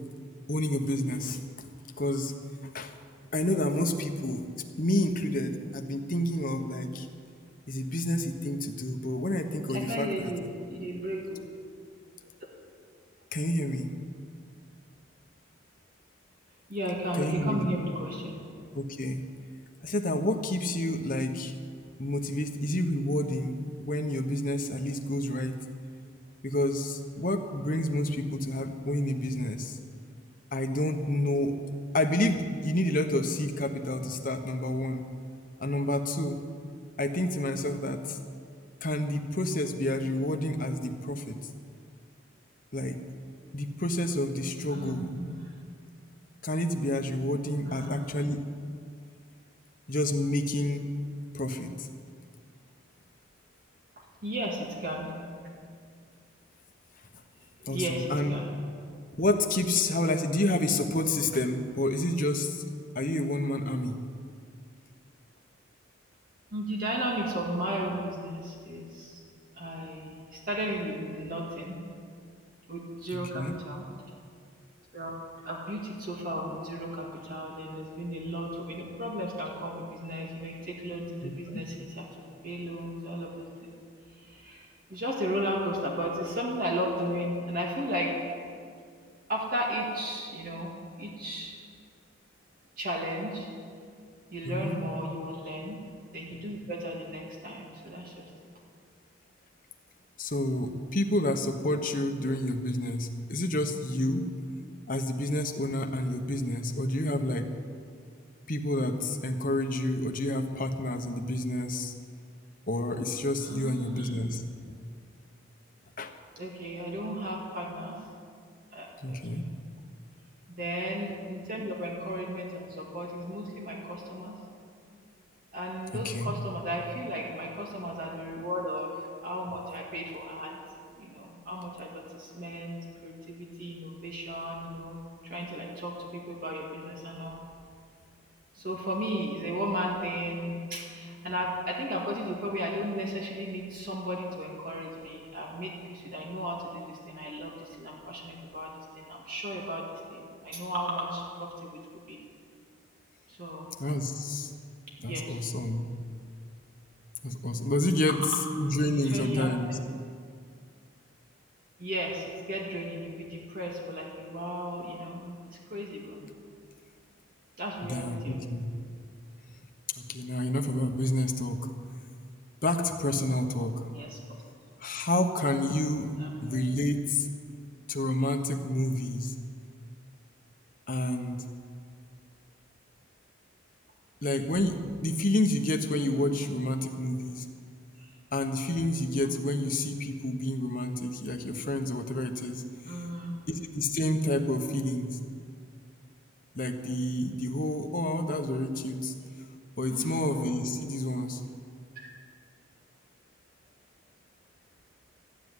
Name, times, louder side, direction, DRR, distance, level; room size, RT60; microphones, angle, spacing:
voice 1, 0.5-1.7 2.0-2.3 2.7-2.9 3.3-4.4 4.8-7.1 7.7-10.3 13.3-13.9 17.2-17.7 18.7-19.2 19.8-21.5 22.0-25.6 26.4-29.8 30.5-31.6 31.9-35.1 35.6-36.4 37.0-38.2 38.8-41.5 42.7-43.0 43.5-45.1 46.4-48.4 49.9-50.9 51.3-51.9 57.7-58.3 59.1-62.6 62.9-64.0 73.1-73.6 81.2-81.6 94.4-94.8 100.2-104.3 104.9-107.5 108.5-111.9 112.7-114.4 116.0-116.1 119.0-119.5 125.9-126.3 153.8-154.5 155.0-155.9 157.2-158.2 158.6-159.8 166.2-166.3 167.9-168.7 170.1-171.7 172.6-173.9 174.8-177.3 177.9-179.3 180.9-181.4 184.2-184.8 185.0-187.4 188.3-192.6 193.5-195.2 196.5-199.1 199.8-201.4, left 1 dB, 45° left, 6 dB, 1.1 m, -29 dB
voice 2, 9.7-11.5 16.7-18.5 44.7-45.5 47.6-48.1 54.0-55.1 57.6-58.5 66.5-69.2 69.6-71.8 72.7-73.8 74.9-75.2 75.5-83.5 84.1-88.3 89.3-90.7 91.0-91.6 92.8-93.5 94.3-95.8 96.1-98.3 113.4-114.2 116.4-118.0 118.7-119.4 120.5-124.4 125.5-130.6 130.9-137.4 138.5-152.2 153.3-153.7 155.0-155.4 158.8-159.5 161.8-166.2 167.6-168.4 173.7-174.2 176.2-176.7 188.0-188.2 192.8-193.4 199.9-200.6, equal, 45° right, -2 dB, 2.1 m, -35 dB
14.0 x 9.5 x 9.8 m, 2.2 s
head